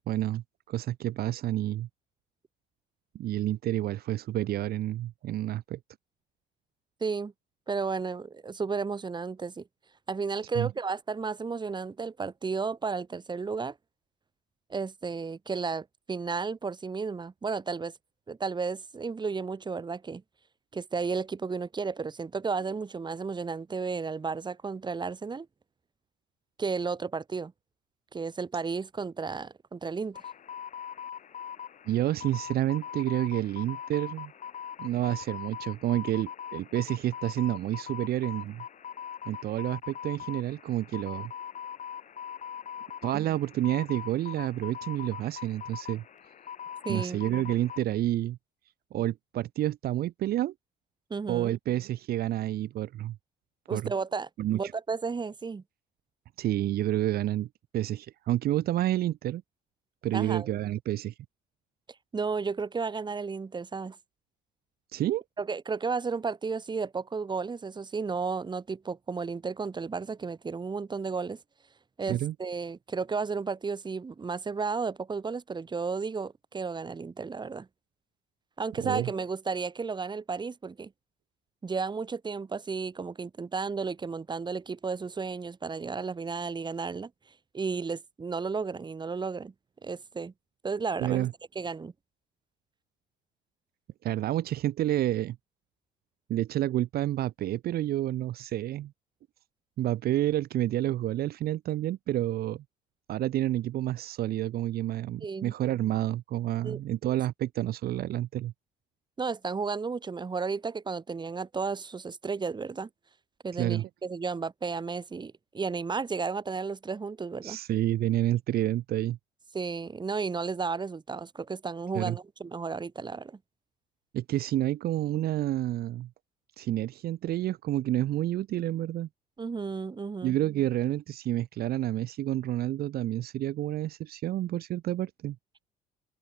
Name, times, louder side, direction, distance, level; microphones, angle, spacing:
voice 1, 0.1-1.9 3.1-5.8 10.5-10.7 31.9-34.3 34.8-38.7 39.2-41.3 43.0-46.0 46.9-48.4 48.9-50.5 51.3-53.2 53.7-53.9 54.4-54.6 56.4-57.5 57.7-59.4 60.0-61.1 64.9-65.2 72.1-72.3 78.8-79.1 91.0-91.3 94.0-95.4 96.3-98.9 99.8-102.6 103.1-108.5 113.5-113.9 117.4-119.2 121.9-122.2 124.1-126.1 126.6-129.1 130.2-135.4, right 13 dB, 65° right, 1.6 m, -29 dB
voice 2, 7.0-7.3 7.7-9.6 10.1-13.7 14.7-17.9 18.3-20.2 20.7-25.5 26.6-27.5 28.1-30.2 43.1-43.3 46.8-47.2 48.9-49.0 51.1-51.5 53.7-55.6 60.1-60.5 62.1-64.0 65.4-71.4 72.0-77.7 78.6-80.9 81.6-87.1 87.5-89.5 89.8-90.3 90.6-91.3 91.6-91.9 105.2-105.5 106.6-106.8 109.2-112.9 113.4-117.6 119.5-123.4 129.4-130.3, right 4 dB, 25° right, 4.1 m, -33 dB
sound 1, 30.1-47.8, left 8 dB, 45° left, 6.0 m, -41 dB
cardioid pair, 110°, 17 cm